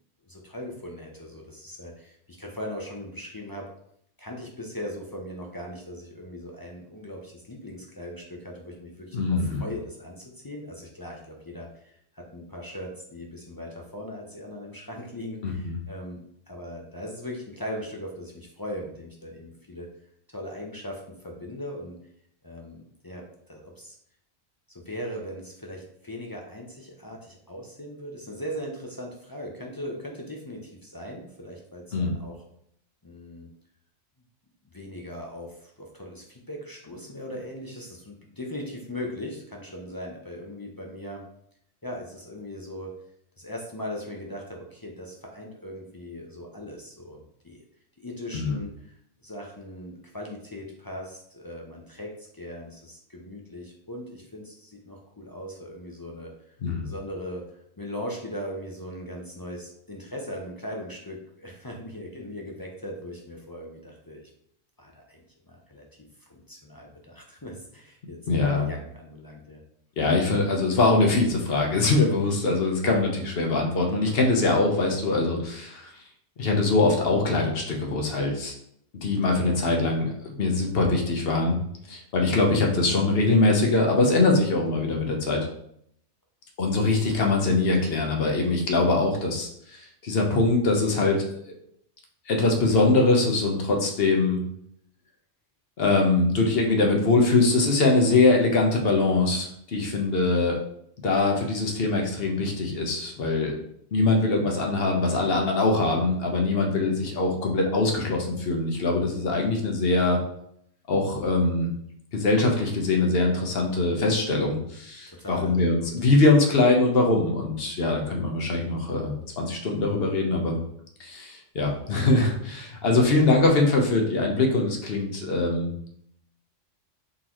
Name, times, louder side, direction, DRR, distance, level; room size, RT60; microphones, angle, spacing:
voice 1, 0.2-3.7 4.2-19.9 20.3-22.0 22.4-24.0 24.7-32.4 33.0-33.5 34.7-41.2 41.8-42.9 43.4-47.6 48.0-56.6 56.8-57.4 57.8-64.3 64.8-65.2 65.5-69.6 99.8-99.9 115.1-116.1, left 1 dB, 30° left, -1 dB, 0.4 m, -39 dB
voice 2, 9.1-9.6 15.4-15.8 31.9-32.1 48.3-48.6 56.6-56.9 68.3-68.7 70.0-75.9 76.4-78.5 79.0-81.6 81.9-85.5 86.6-91.3 92.3-94.4 95.8-100.6 101.0-103.5 103.9-110.2 110.9-111.7 112.1-120.6 121.0-125.9, left 3 dB, 55° left, 1 dB, 1.0 m, -23 dB
4.0 x 3.7 x 2.9 m, 0.71 s
omnidirectional pair, 1.2 m